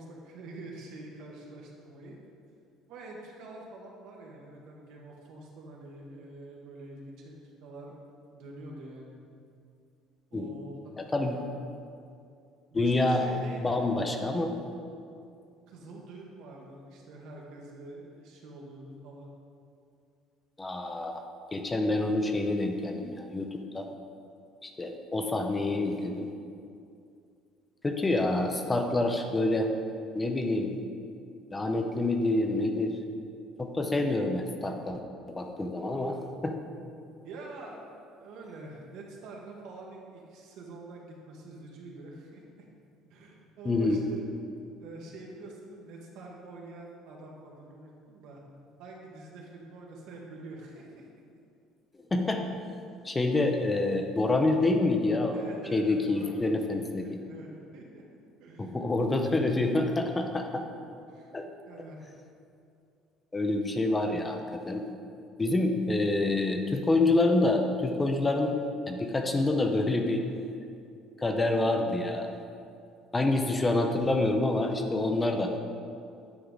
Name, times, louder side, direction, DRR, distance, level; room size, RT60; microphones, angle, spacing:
voice 1, 0.0-2.2 2.9-7.9 8.3-9.2 10.3-10.7 11.0-11.4 12.7-14.1 15.7-19.3 37.2-42.7 43.1-44.3 44.8-48.4 48.8-51.0 55.3-56.5 57.0-58.8 61.1-61.4 61.6-62.1, right 2 dB, 75° right, -2 dB, 1.4 m, -46 dB
voice 2, 11.0-11.4 12.7-13.3 13.6-14.5 20.6-21.2 21.5-23.9 24.6-26.3 27.8-29.7 30.1-30.8 31.5-33.0 33.6-35.0 35.3-36.2 36.4-36.6 43.6-44.0 52.1-52.4 53.0-55.4 55.7-57.2 58.6-60.6 61.3-61.5 63.3-64.8 65.4-68.6 68.9-70.2 71.2-72.3 73.1-75.5, left 2 dB, 15° left, 4 dB, 0.6 m, -27 dB
9.5 x 4.7 x 3.9 m, 2.5 s
cardioid pair, 120°, 0 cm